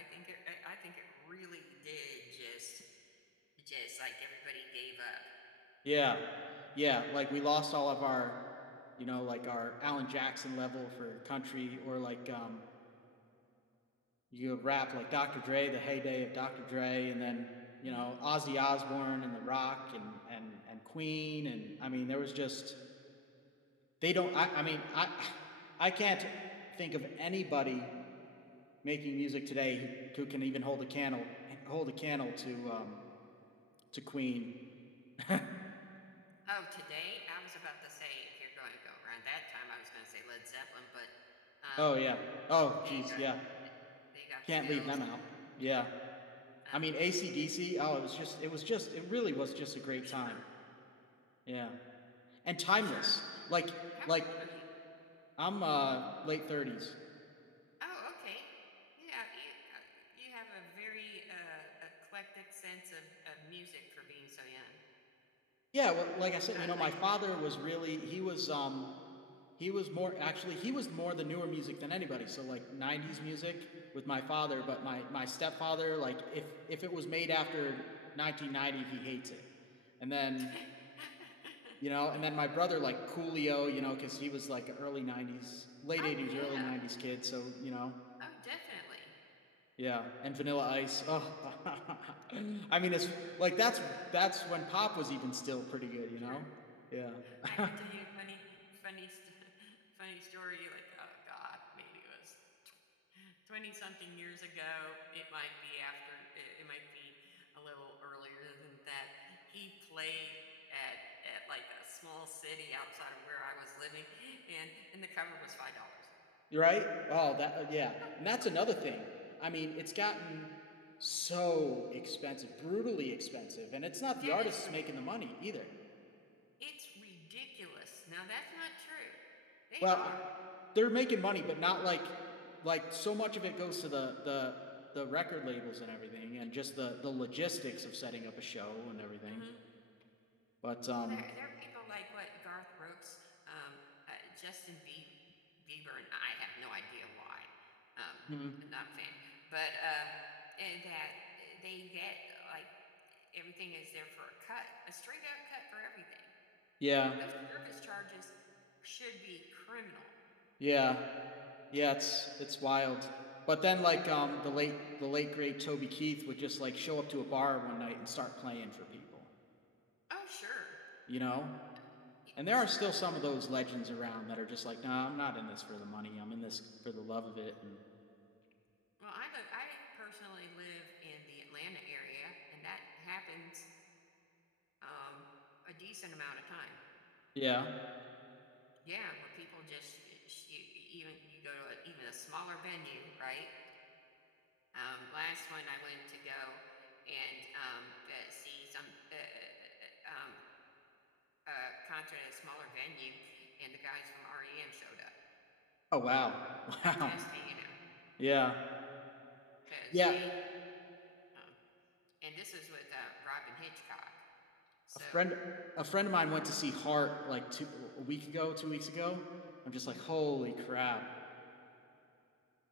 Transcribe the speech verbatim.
I think it, I, I think it really did just, just like everybody gave up. Yeah. Yeah, like, we lost all of our, you know, like, our Alan Jackson level for country or, like, um you rap like Doctor Dre, the heyday of Doctor Dre, and then, you know, Ozzy Osbourne and The Rock and and and Queen, and I mean, there was just they don't I I mean, I I can't think of anybody making music today who who can even hold a candle hold a candle to, um, to Queen. Oh, today? I was about to say, if you're going to go around that time, I was gonna say Led Zeppelin, but, Oh, um, yeah. Oh, they geez, got yeah. they got Can't leave them out. killed. Yeah. I mean, Um AC/DC, oh, it was just it was just it really was just a great For time. sure. Yeah. And For timeless. sure. Like How like old are you? I'm, uh, late thirties. Oh, okay. Yeah, you, uh, you have a very, uh, eclectic sense of of music for being so young. Yeah, well, like I said, you I know, my like it. father was really he was, um, he was more actually, he was more the newer music than anybody, so, like, nineties music with my father, but my my stepfather, like, if if it was made after nineteen ninety, he hates it. And then you know, and then my brother, like, Coolio, you know, 'cause he was, like, a early nineties late Oh, eighties, early yeah. nineties kid, so, you know. Oh, definitely. Yeah, and Vanilla Ice, oh. I mean, it's like, that's that's when pop was even still pretty good, you know? Sure. Yeah. I can tell you a funny funny st funny story, like, oh god, maybe it was tw twenty something years ago, it might be after it it might be a little earlier than that. He played at at, like, a small city outside of where I was living, and and the cover was five dollars. You're right? Oh, that uh, yeah, and that's another thing. I mean, it's gotten so expensive, brutally expensive, and it's not the Yeah, it's artists rid making the money either. it's ridiculous. Now that's not true. They are. Well, they're making money, but not like like, so much of it goes to the the the record labels and everything, and just the the logistics of setting up a show and everything. Mhm. But, Well, there um there are people like, what, Garth Brooks, um, uh, Justin Bieb Bieber, and I have no idea why, um, I'm Mhm. not a fan, but, um, and that they get, like, everything is there for a cut, a straight up cut for everything. Those Yeah. service charges should be criminal. Yeah. Yeah, it's it's wild. But then, like, um, the late the late great Toby Keith would just, like, show up to a bar one night and start playing for people. Oh, sure. You know? Y And there are still sure. some of those legends around that are just like, "No, I'm not in this for the money, I'm in this for the love of it," and Well, I live I personally live in the Atlanta area, and that happens, um, a decent amount of time. Yeah. Yeah, where people just sh e even you go to a even a smaller venue, right? Um, last one I went to go and, um, uh, see some, uh uh uh, um, uh, concert at a smaller venue, and the guys from R-E-M showed up. Oh, wow. Just so Wow. you know. Yeah. 'Cause they Yeah. um, and this was with, uh, Robyn Hitchcock. A So friend a friend of mine went to see Heart, like, two a week ago, two weeks ago. I'm just like, "Holy crap."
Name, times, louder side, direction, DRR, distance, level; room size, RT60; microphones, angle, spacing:
voice 1, 0.0-2.8 3.7-5.2 17.8-18.1 36.4-41.1 41.4-41.9 42.8-43.2 44.1-45.0 46.6-46.9 50.0-50.4 52.8-53.1 54.0-54.5 57.8-58.5 59.0-64.8 66.5-67.3 73.0-73.3 80.4-80.6 81.0-81.8 82.1-82.2 86.0-86.7 88.2-89.1 96.2-96.5 97.2-102.3 102.6-102.7 103.1-110.4 110.7-116.1 124.2-124.7 126.6-129.2 129.7-130.2 139.3-139.6 141.0-143.8 144.1-145.1 145.7-148.2 148.6-150.1 150.6-152.7 153.3-156.2 157.2-158.3 158.8-160.0 170.1-170.7 172.3-172.9 179.0-183.7 184.8-185.2 185.6-186.8 188.8-193.5 194.7-200.4 201.5-205.1 207.0-207.7 209.7-210.3 211.3-211.5 212.2-214.1 214.9-215.3 219.8-220.1, left 6 dB, 70° left, 5 dB, 1.0 m, -48 dB
voice 2, 5.8-6.2 6.8-8.4 9.0-12.6 14.3-17.5 17.8-22.7 24.0-25.4 25.8-26.3 26.8-27.9 28.8-33.0 33.9-34.5 35.2-35.5 41.8-42.2 42.5-43.4 44.5-45.2 45.6-45.9 46.7-50.4 51.5-51.8 52.4-53.2 53.5-53.7 54.1-54.2 55.4-56.9 65.7-68.9 69.6-73.6 73.9-77.8 78.1-79.4 80.0-80.5 81.8-88.0 89.8-96.5 96.9-97.7 116.5-119.1 119.4-120.5 121.0-125.7 129.8-130.1 130.7-132.0 132.6-134.6 134.9-139.4 140.6-141.2 148.3-148.5 156.8-157.2 160.6-161.0 161.7-163.1 163.5-169.2 171.1-171.5 172.4-177.8 187.4-187.7 205.9-206.4 206.7-207.1 208.2-208.6 209.9-210.2 215.1-215.4 215.8-219.2 219.7-221.1, left 3 dB, 25° left, 8 dB, 0.9 m, -36 dB
27.0 x 14.0 x 7.0 m, 2.8 s
head